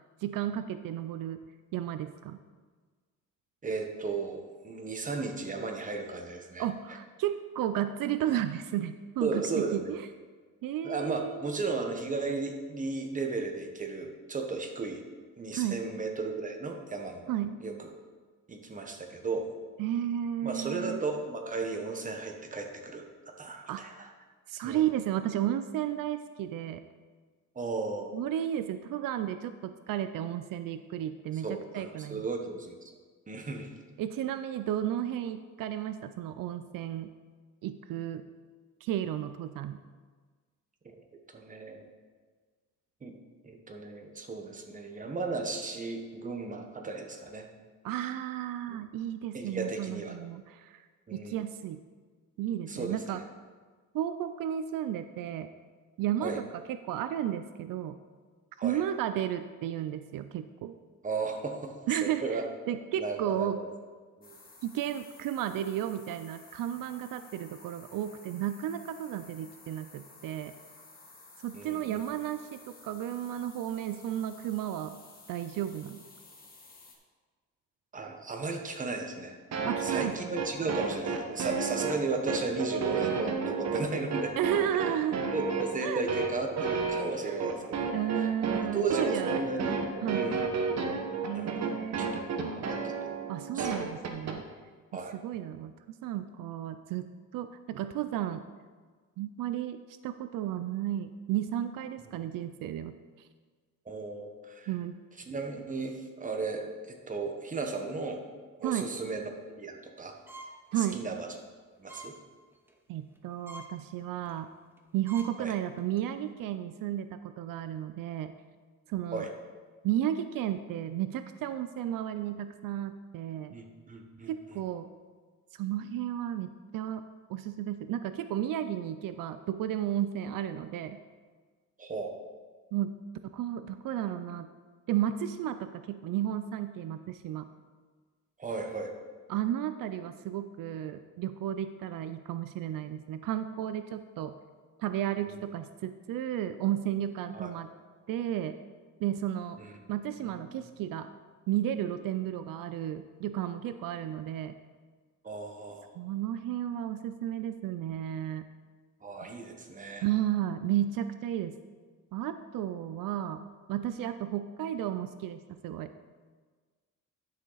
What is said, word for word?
時間かけて登る山ですか？えーっと、に、さんにち山に入る感じですね。あ、結構がっつり登山ですね。本そう、格的。そうですね。えあ、まあ、ー、もちろん、あの、日帰りレベルで行ける、ちょっと低い2000はい、メートルぐらいの山もはい。よく行きましたけど、えまあ、それだー、と、まあ、帰り温泉入って帰ってくるパターンみたいあ、そな。うん。れいいですね。私、温泉大好きで、おこれいいですね。登山でちょっと疲れて温泉でゆっくり行ってめちゃくちそう、ゃ良くないですか？すごい気持ちいいんですよ。うん。え、ちなみにどの辺行かれました？その温泉行く経路の登山。えっとね、いえっとね、そうですね、山梨、群馬あたりですかね。ああ、いいですエリアね。そ的には。の辺も。行きやうん。すい。いいですね。そうですね。なんか、東北に住んでて、山とかはい。結構あるんですけど、はい。熊が出るって言うんですよ、結構。ああ、それは、で、結な、なるほど。構、危険、熊出るよみたいな看板が立ってるところが多くて、なかなか登山ってできてなくって、そっうちの山ん。梨とか群馬の方面、そんな熊は大丈夫なんですか？あ、あまり聞かないですね。あ、聞かないですか？最近は違うかもしれない。さ、さすがに私はにじゅうごねんも登ってないので、ちょっと生態系変わってるかもしれないですけど、うーん、当時は当時は、そんなに、はい。うん、山にはちょっと来なかったあ、そうなんでですね。すね。え、すはごいな。登山か。ずっと、なんか登山、あんまりしたことはない。に、さんかいですかね、人生では。い。おでも、ちなみに、あれ、えっと、ひなさんのおはい、すすめのエリアとか、好きなはい。場所あります？えっと、私は、日本国内だはい。と宮城県に住んでたことがあるので、その、はい。宮城県ってめちゃくちゃ温泉周りにたくさんあっうん、て、うん、うん、結うん。構、その辺はめっちゃおすすめです。なんか結構宮城に行けばどこでも温泉あるので、ほもうどこ、どこだろうな。で、松島とか結構日本三景松島。う。はい、はい。あのあたりはすごく旅行で行ったらいいかもしれないですね。観光でちょっと食べ歩きとかしつつ、温泉旅館泊まはって、で、そい。うのん。松島の景色が見れる露天風呂がある旅館も結構あるので、そあの辺はおすすめですね。あ、ああ、いいですね。はい、めちゃくちゃいいです。あとは、私、あと北海道も好きでした、すごい。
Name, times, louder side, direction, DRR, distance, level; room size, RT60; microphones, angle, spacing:
voice 1, 0.2-1.4 1.7-2.4 6.6-10.1 10.6-11.5 15.5-15.8 17.3-17.6 19.8-21.0 23.7-23.9 24.5-26.8 28.1-32.2 34.0-37.1 37.6-38.2 38.8-39.8 47.8-51.8 52.4-53.2 53.9-55.5 56.0-56.4 56.7-58.0 58.6-60.7 61.9-63.6 64.6-70.5 71.4-75.0 75.3-76.0 79.6-80.4 84.4-85.2 85.8-86.0 87.2-87.3 87.9-89.4 90.0-90.4 91.3-92.2 93.3-94.4 94.9-95.7 96.0-98.4 99.2-99.8 100.0-103.0 104.7-105.0 108.6-108.9 110.7-111.0 112.9-114.5 114.9-118.3 118.9-119.3 119.8-123.5 124.3-124.9 125.5-127.0 127.3-131.0 132.7-133.0 133.2-134.5 134.9-137.5 139.3-144.4 144.8-147.7 148.1-148.6 149.0-149.6 149.9-151.1 151.5-154.6 156.0-158.5 160.0-161.6 162.1-165.9, right 11 dB, 80° right, 10 dB, 0.5 m, -33 dB
voice 2, 3.6-6.6 9.2-9.9 10.8-15.0 15.4-17.3 17.6-17.9 18.5-19.5 20.4-23.1 23.4-24.1 24.6-24.9 27.5-28.1 31.4-32.8 33.3-33.7 40.8-40.9 41.3-41.8 43.0-43.1 43.4-47.5 48.7-48.8 49.3-50.2 51.1-51.3 52.7-53.2 56.2-56.4 58.6-58.8 61.0-62.4 63.0-63.7 64.2-64.3 71.5-72.1 77.9-79.4 79.8-84.3 85.3-89.8 90.1-90.4 91.3-92.4 92.8-93.7 94.9-95.1 103.9-104.7 105.3-108.2 108.6-110.1 110.8-111.3 111.8-112.1 115.4-115.5 119.1-119.3 123.5-124.6 131.8-132.1 138.4-138.9 147.3-147.5 149.6-149.7 150.4-150.5 155.2-155.9 159.0-160.1, right 4 dB, 25° right, 3 dB, 1.1 m, -35 dB
sound 1, 64.2-77.0, left 3 dB, 25° left, 1.5 m, -54 dB
sound 2, 79.5-94.4, right 5 dB, 55° right, 1.1 m, -32 dB
sound 3, 110.3-110.6 111.1-111.2 111.9-112.1 112.5-112.8 113.2-113.3 113.4-113.7 114.2-114.4 114.8-114.9 115.0-115.3 115.8-116.0, right 1 dB, 5° right, 0.7 m, -46 dB
11.0 x 6.6 x 4.0 m, 1.5 s
cardioid pair, 135°, 33 cm